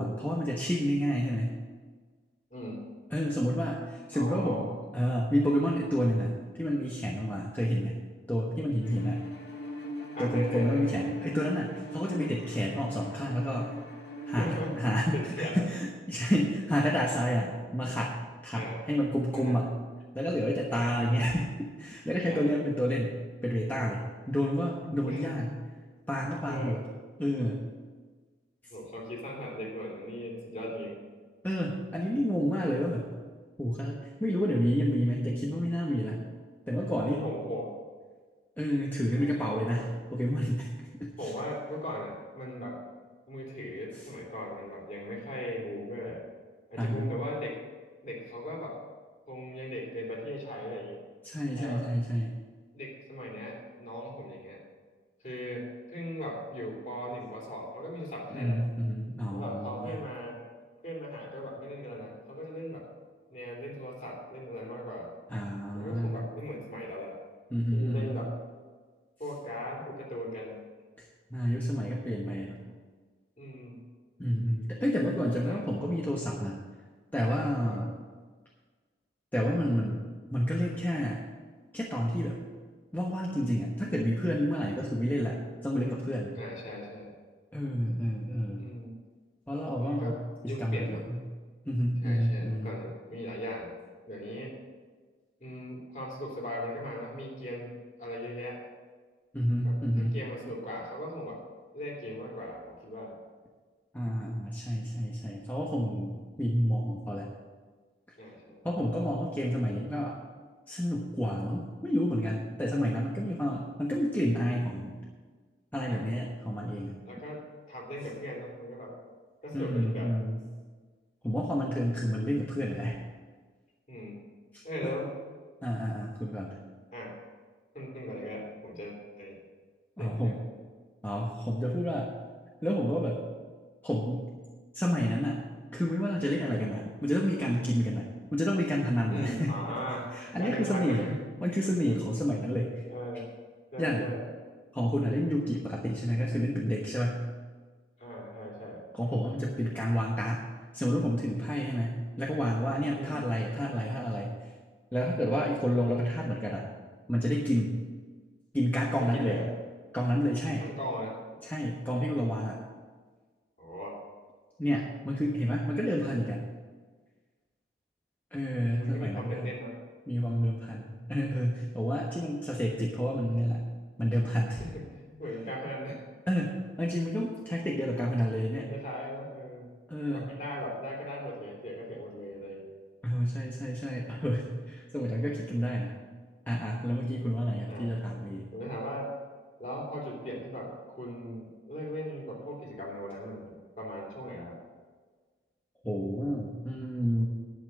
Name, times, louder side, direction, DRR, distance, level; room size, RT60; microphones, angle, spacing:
voice 1, 0.0-1.5 3.1-4.7 4.9-8.0 8.3-9.2 10.2-13.7 14.3-19.7 20.1-23.2 23.4-25.5 26.1-26.8 27.2-27.7 31.4-33.1 33.6-36.2 36.7-37.2 38.6-41.3 46.8-47.1 51.2-52.3 58.3-59.9 65.3-66.2 67.5-68.2 71.0-72.6 74.2-76.6 77.1-77.9 79.3-80.0 80.3-81.2 81.7-82.4 82.9-86.4 87.5-88.6 89.5-91.2 91.7-92.8 99.3-100.2 103.9-107.3 108.6-110.2 110.7-114.9 115.7-116.9 119.5-120.4 121.2-123.0 124.5-124.9 125.6-126.5 130.0-130.4 131.0-132.1 132.6-133.2 133.8-134.3 134.7-135.4 135.7-139.6 140.1-141.1 141.4-142.8 143.8-144.1 144.7-147.2 149.0-150.5 150.7-154.3 154.9-156.7 157.1-157.8 158.5-159.4 159.9-160.7 161.5-162.6 164.6-166.4 168.3-169.5 170.1-173.7 174.0-174.6 176.3-178.7 179.9-180.3 183.0-186.0 186.5-188.5 195.8-197.3, equal, 10° left, -4 dB, 1.2 m, -30 dB
voice 2, 2.5-2.8 4.1-4.8 10.1-11.1 14.3-15.7 18.5-18.8 19.3-19.6 21.0-21.3 22.3-22.5 24.8-25.4 26.5-26.8 28.7-31.0 36.8-37.7 39.2-39.8 41.2-42.8 43.3-46.2 46.7-47.6 48.0-48.8 49.3-51.0 51.5-51.8 52.7-54.6 55.2-58.6 59.3-60.4 60.8-62.9 63.3-65.1 65.7-67.2 67.7-68.3 69.2-70.6 73.4-73.8 75.4-75.6 77.6-77.8 86.3-87.1 88.6-88.9 89.8-91.0 92.0-93.7 94.1-94.6 95.4-98.6 99.6-101.4 101.7-103.1 105.8-106.0 108.2-108.7 115.9-116.3 117.0-118.9 119.4-120.1 123.9-124.2 124.6-125.2 126.9-127.1 127.7-129.4 130.0-130.4 139.1-141.2 142.9-143.3 143.7-144.2 148.0-148.8 152.9-153.2 158.9-159.4 160.6-161.2 163.6-164.0 168.6-169.7 174.6-174.8 175.1-176.0 178.7-179.7 180.1-182.7 187.7-187.9 188.5-189.1 189.6-194.6, equal, 45° left, -2 dB, 3.3 m, -38 dB
Bowed string instrument, 8.8-15.4, left 1 dB, 70° left, 2.0 m, -40 dB
11.0 x 5.9 x 8.6 m, 1.4 s
head